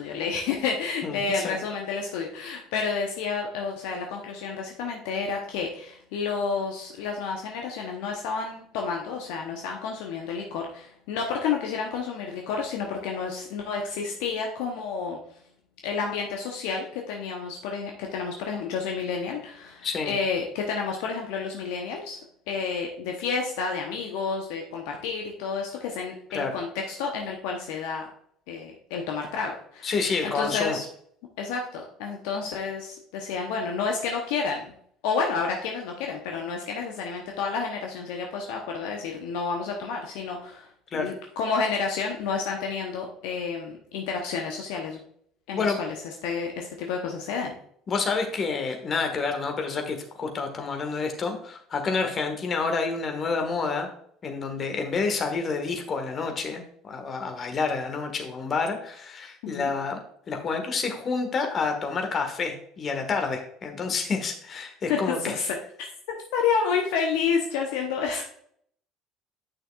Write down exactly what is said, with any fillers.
Yo leí, leí el Sí. resumen del estudio, pero decía, o sea, la conclusión básicamente era que los, las nuevas generaciones no estaban tomando, o sea, no estaban consumiendo licor, no porque no quisieran consumir licor, sino porque no, es, no existía como el ambiente social que teníamos, por ejemplo, que tenemos, por ejemplo, yo soy millennial, Sí. eh, que tenemos, por ejemplo, los millennials, eh, de fiesta, de amigos, de compartir y todo esto, que es en el Claro. contexto en el cual se da eh, el tomar trago. Sí, sí, el consumo. Entonces, exacto, entonces decían, bueno, no es que no quieran, o bueno, habrá quienes no quieren, pero no es que necesariamente toda la generación se haya puesto de acuerdo a decir no vamos a tomar, sino mm, Claro. como generación no están teniendo eh, interacciones sociales en las Bueno, cuales este, este tipo de cosas se den. vos sabés que nada que ver, ¿no? Pero ya que justo estamos hablando de esto, acá en Argentina ahora hay una nueva moda en donde en vez de salir de disco a la noche, a, a- a bailar a la noche o a un bar, Ujú. la, la juventud se junta a tomar café y a la tarde. Entonces, es como Eso que se- estaría muy feliz yo haciendo eso.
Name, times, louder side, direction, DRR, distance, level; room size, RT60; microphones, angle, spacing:
voice 1, 0.0-15.2 15.8-22.2 22.5-28.1 28.5-29.9 30.2-30.8 31.4-34.7 35.0-45.0 45.5-45.9 46.2-47.5 59.4-59.7 64.9-65.6 66.1-68.2, left 5 dB, 65° left, 2 dB, 0.9 m, -30 dB
voice 2, 1.0-1.6 19.8-20.1 26.3-26.5 29.8-30.8 40.9-41.1 45.5-45.8 47.9-53.9 54.2-60.0 60.3-65.3, left 4 dB, 40° left, 5 dB, 1.6 m, -28 dB
8.8 x 6.3 x 2.4 m, 0.65 s
figure-of-eight pair, 60°, 0 cm